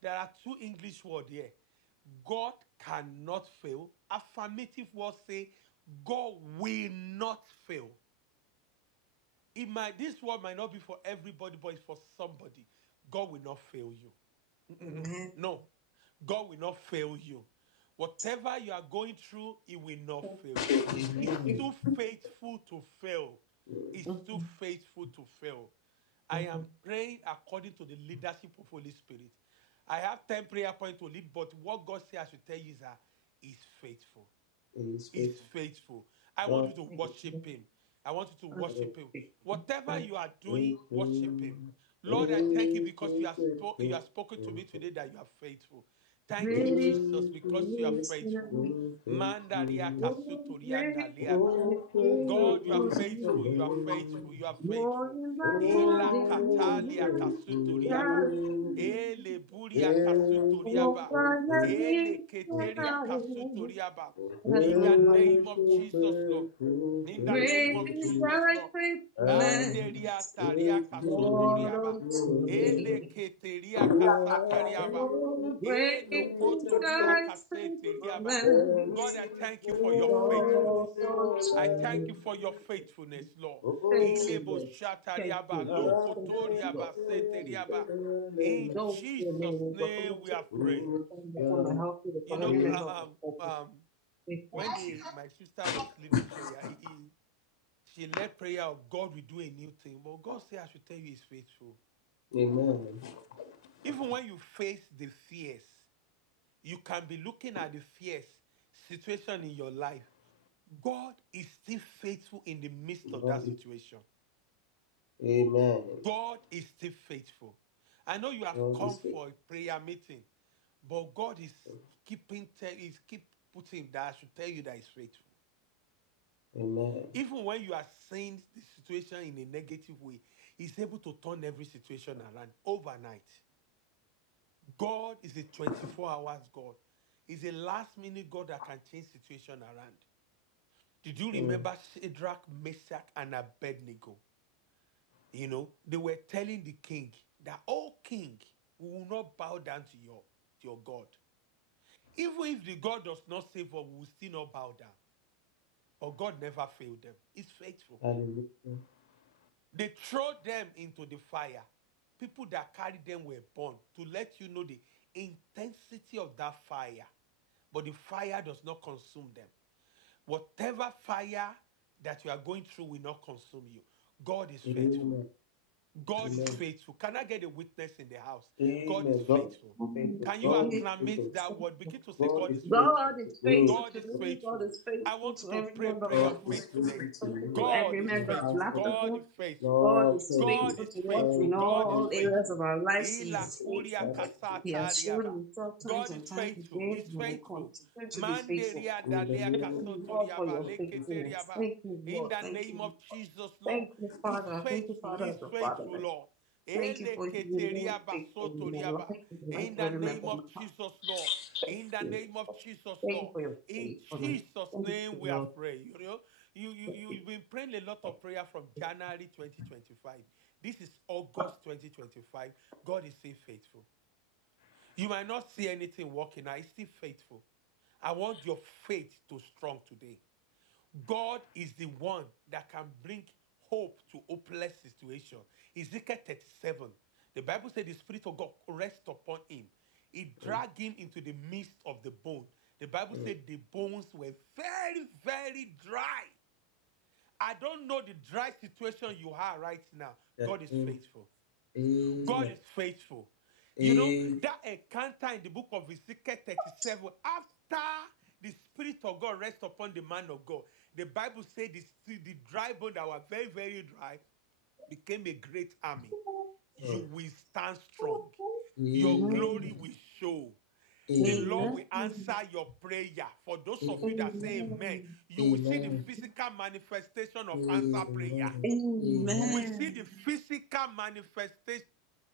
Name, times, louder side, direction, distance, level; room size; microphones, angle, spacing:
voice 1, 0.0-1.5 2.1-2.5 2.8-5.5 5.9-7.9 9.6-12.6 13.1-14.1 14.8-15.7 16.2-17.4 18.0-20.7 21.2-21.3 21.6-22.2 22.4-23.4 23.9-25.7 26.3-29.3 29.9-33.0 33.4-34.2 35.1-36.0 36.4-37.6 38.0-39.1 39.4-41.6 42.0-45.8 46.3-48.5 49.1-51.6 52.3-55.2 55.6-58.2 58.8-61.1 61.6-64.1 64.6-66.4 67.0-68.7 69.3-72.0 72.5-75.1 75.6-78.4 79.0-80.9 81.6-83.6 84.0-87.9 88.4-90.9 92.3-93.1 93.4-93.8 94.5-97.1 97.9-101.7 103.8-105.7 106.6-108.3 108.7-110.0 110.7-114.0 116.0-117.5 118.1-120.2 120.8-121.7 122.1-123.2 123.5-125.1 127.1-133.4 134.8-136.7 137.3-140.0 141.0-144.2 145.3-148.5 148.8-150.2 150.6-151.1 152.2-154.9 156.0-158.0 159.7-161.6 162.2-164.8 165.1-167.1 167.7-169.5 170.0-171.6 172.0-173.8 174.2-174.9 175.9-176.7 177.0-178.4 178.9-179.4 180.2-182.5 182.8-182.9 183.7-183.9 184.2-184.7 185.0-187.0 187.5-189.8 190.4-192.6 193.0-195.4 195.8-197.9 198.1-201.6 202.1-203.9 204.2-206.3 206.7-209.1 209.5-211.3 211.7-213.3 213.7-220.2 220.6-222.5 222.8-223.8 225.0-227.4 228.0-230.2 230.9-233.3 233.7-236.9 237.4-239.7 240.1-242.5 242.8-246.3 247.4-250.1 250.4-251.2 252.2-253.2 253.8-254.1 254.4-256.6 256.8-257.4 257.7-258.1 258.4-260.6 260.9-264.2 264.9-266.1 266.8-268.3 268.9-270.5 271.2-278.6 279.4-281.8, right 15 dB, 60° right, 0.4 m, -39 dB
voice 2, 14.8-15.3 20.2-20.4 24.0-24.5 26.3-26.6 38.5-38.6 39.9-40.0 46.4-46.9 47.6-48.7 50.0-51.0 51.6-53.3 54.6-58.4 58.7-59.0 60.6-62.2 62.5-63.7 64.4-65.2 67.1-69.8 70.9-72.9 74.8-78.8 80.1-82.1 83.2-83.3 83.9-84.7 85.2-85.9 86.2-86.3 86.6-87.8 88.4-90.2 90.6-90.8 91.2-92.9 93.2-93.3 94.3-95.1 95.8-95.9 179.8-180.8 181.1-181.2 182.6-183.6 184.0-186.9 187.2-189.2 189.8-190.2 190.5-193.4 193.7-194.1 194.6-197.6 198.0-198.6 199.8-202.5 203.7-206.0 206.7-210.4 212.0-212.2 213.0-214.3 214.7-215.5 216.9-217.2 256.8-256.9 266.3-266.5 268.0-268.6 269.0-269.7 271.2-272.2 274.0-275.1 278.6-279.9, right 2 dB, 15° right, 0.8 m, -34 dB
voice 3, 20.5-21.9 23.7-23.9 34.7-35.3 36.5-36.7 38.8-38.9 40.5-41.7 42.1-43.9 44.4-44.6 46.5-48.0 48.5-50.1 51.3-54.2 55.4-58.9 59.7-61.7 62.5-62.7 64.2-67.4 67.7-68.3 69.2-69.9 70.4-71.7 72.0-73.0 73.8-75.5 76.1-77.1 77.8-77.9 78.4-82.6 83.6-84.3 85.7-86.6 86.9-87.4 87.7-88.7 89.3-89.4 90.5-91.0 91.4-91.8 92.4-92.7 95.6-95.8 96.1-96.7 102.3-103.5 103.8-103.9 113.2-113.5 115.2-116.0 118.5-119.1 126.5-127.1 135.7-135.9 141.3-141.6 158.0-158.8 174.7-175.2 176.2-176.6 178.6-179.4 179.9-180.1 180.4-180.7 181.2-181.3 182.2-182.9 183.4-183.7 186.1-187.7 188.1-188.6 189.6-190.7 191.2-191.5 191.8-192.1 193.4-193.5 194.0-194.3 199.0-199.8 200.9-201.0 211.0-211.6 240.4-240.5 243.1-243.3 250.4-250.9 251.7-252.5 253.8-254.3 266.8-267.0 268.8-269.7 271.1-271.7 273.8-274.0 275.4-276.0 277.5-278.6 279.0-279.5, left 7 dB, 90° left, 1.1 m, -29 dB
7.6 x 4.1 x 3.1 m
supercardioid pair, 140°, 3 cm